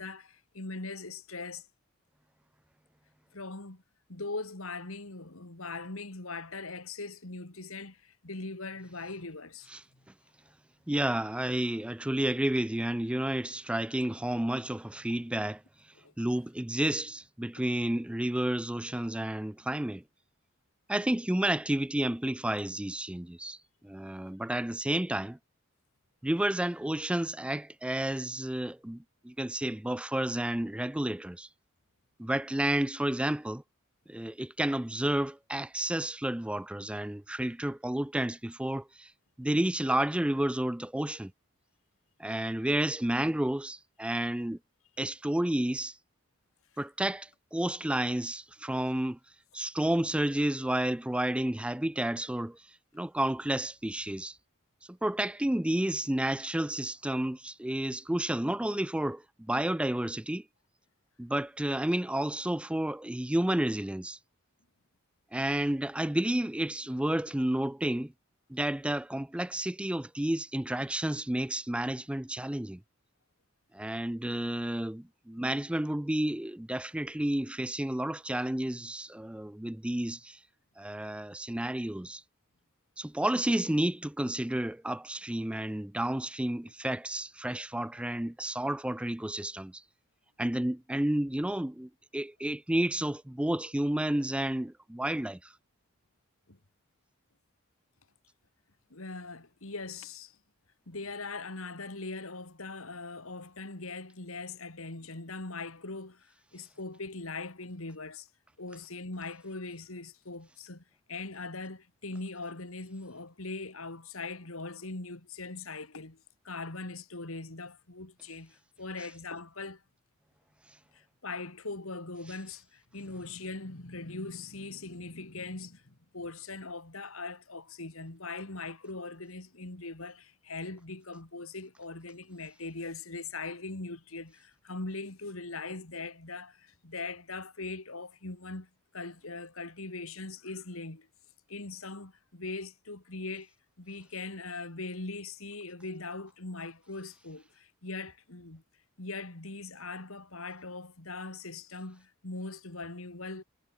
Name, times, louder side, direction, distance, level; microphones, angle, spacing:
voice 1, 0.0-1.6 3.3-3.8 4.1-9.7 16.0-16.1 65.7-65.8 96.5-96.6 98.9-100.4 100.9-108.3 108.6-110.8 111.1-119.8 120.9-141.1 141.5-143.5 143.8-148.6 149.0-153.4, left 3 dB, 80° left, 2.5 m, -41 dB
voice 2, 10.9-15.6 16.2-20.0 20.9-23.6 23.8-25.4 26.2-31.5 32.2-33.6 34.1-39.1 39.4-41.3 42.2-44.6 45.0-46.0 46.8-49.2 49.5-52.6 52.9-54.4 54.9-60.4 61.2-64.2 65.3-68.1 68.5-72.8 73.7-80.4 80.8-82.2 83.0-89.8 90.4-95.5, right 1 dB, 5° right, 0.3 m, -31 dB
head